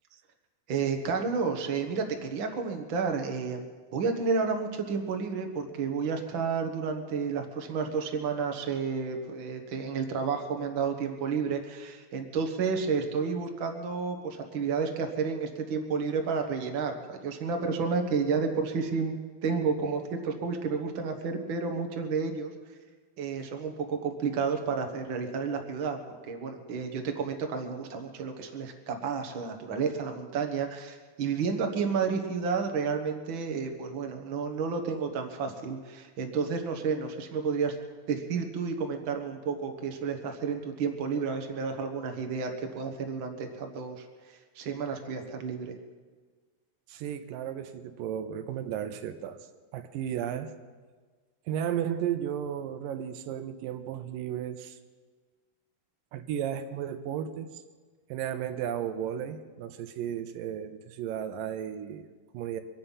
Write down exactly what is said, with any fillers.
Eh, Carlos, eh, mira, te quería comentar, eh, voy a tener ahora mucho tiempo libre porque voy a estar durante las próximas dos semanas eh, eh, de- en el trabajo, me han dado tiempo libre, entonces eh, estoy buscando pues actividades que hacer en este tiempo libre para rellenar. O sea, yo soy una persona que ya de por sí sí tengo como ciertos hobbies que me gustan hacer, pero muchos de ellos eh, son un poco complicados para hacer, realizar en la ciudad, porque bueno, eh, yo te comento que a mí me gusta mucho lo que son las escapadas a la naturaleza, a la montaña, y viviendo aquí en Madrid ciudad, realmente, eh, pues bueno, no, no lo tengo tan fácil. Entonces, no sé, no sé si me podrías decir tú y comentarme un poco qué sueles hacer en tu tiempo libre, a ver si me das algunas ideas que puedo hacer durante estas dos semanas que voy a estar libre. Sí, claro que sí, te puedo recomendar ciertas actividades. Generalmente yo realizo en mis tiempos libres actividades como deportes. Generalmente hago vóley. No sé si es, eh, en tu ciudad hay comunidad.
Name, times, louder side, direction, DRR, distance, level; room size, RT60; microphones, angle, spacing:
voice 1, 0.7-3.6 3.9-22.5 23.2-37.8 38.1-45.8, right 5 dB, 60° right, 5 dB, 1.3 m, -31 dB
voice 2, 46.9-49.5 49.7-50.6 51.5-54.8 56.1-57.5 58.1-62.6, right 9 dB, 80° right, 9 dB, 2.3 m, -34 dB
24.5 x 9.0 x 5.6 m, 1.5 s
omnidirectional pair, 4.2 m